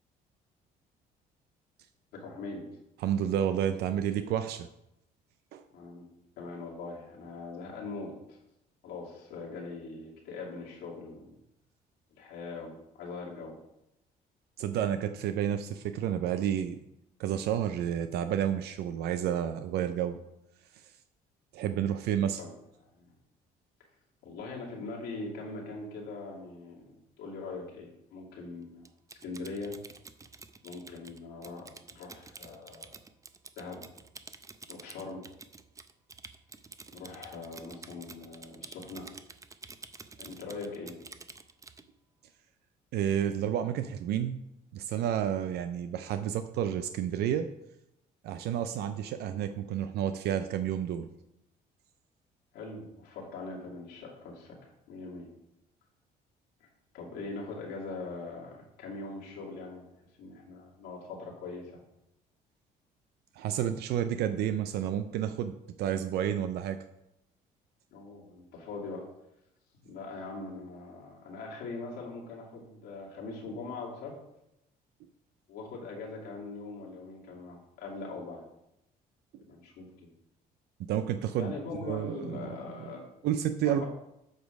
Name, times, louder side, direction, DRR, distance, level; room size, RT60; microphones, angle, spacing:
voice 1, 2.1-2.7 5.7-6.1 6.4-8.4 8.8-11.4 12.1-13.6 22.4-22.6 22.9-23.1 24.2-28.8 29.1-29.7 30.6-33.0 33.6-33.8 34.7-35.2 36.9-39.1 40.2-41.0 52.5-55.3 56.6-56.7 56.9-59.9 60.2-61.8 67.9-69.1 69.8-74.2 75.5-78.4 79.5-79.9 81.4-83.1 83.6-83.9, left 3 dB, 85° left, -2 dB, 2.5 m, -42 dB
voice 2, 3.0-4.7 5.5-5.6 14.6-16.8 17.2-20.2 21.5-22.4 42.9-44.4 44.7-47.5 48.2-51.1 63.4-65.5 65.8-66.8 80.8-81.5 81.9-82.6 83.2-83.8, right 10 dB, 75° right, 9 dB, 0.5 m, -30 dB
Typing, 28.8-41.8, right 4 dB, 20° right, 0.5 m, -49 dB
8.1 x 5.2 x 5.2 m, 0.85 s
cardioid pair, 110°, 17 cm